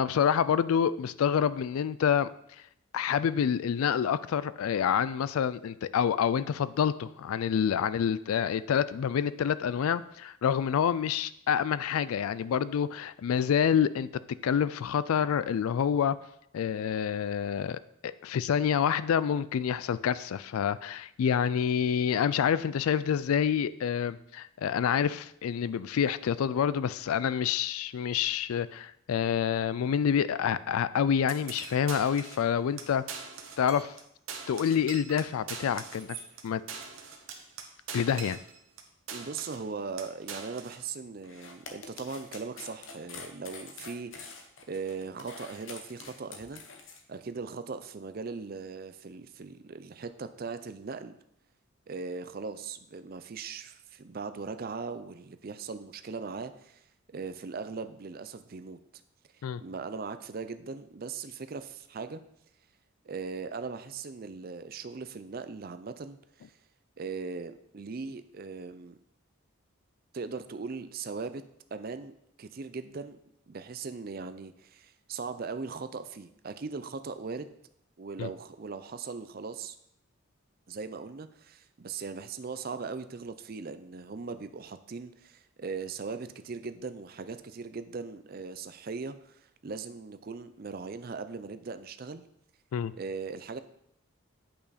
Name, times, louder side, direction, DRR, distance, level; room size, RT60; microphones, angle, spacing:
voice 1, 0.0-2.3 2.9-14.1 14.4-16.2 16.5-33.0 33.6-33.9 34.5-36.1 36.4-36.6 37.9-38.4 59.4-59.6 78.2-78.3 92.7-92.9, left 8 dB, 90° left, 16 dB, 0.3 m, -27 dB
sound 1, 31.3-32.5 32.8-32.9 33.1-34.0 34.3-38.8 39.1-39.7 40.0-40.8, right 6 dB, 75° right, 1.1 m, -42 dB
voice 2, 39.1-46.6 47.1-51.2 51.9-56.8 57.1-58.8 59.6-62.2 63.1-66.5 67.0-69.0 70.1-71.4 71.7-73.2 73.5-77.6 78.0-79.8 80.7-92.2 92.9-93.6, right 4 dB, 45° right, 10 dB, 0.5 m, -39 dB
sound 2, 41.2-47.0, left 4 dB, 70° left, 1.0 m, -46 dB
8.8 x 5.6 x 4.1 m, 0.73 s
head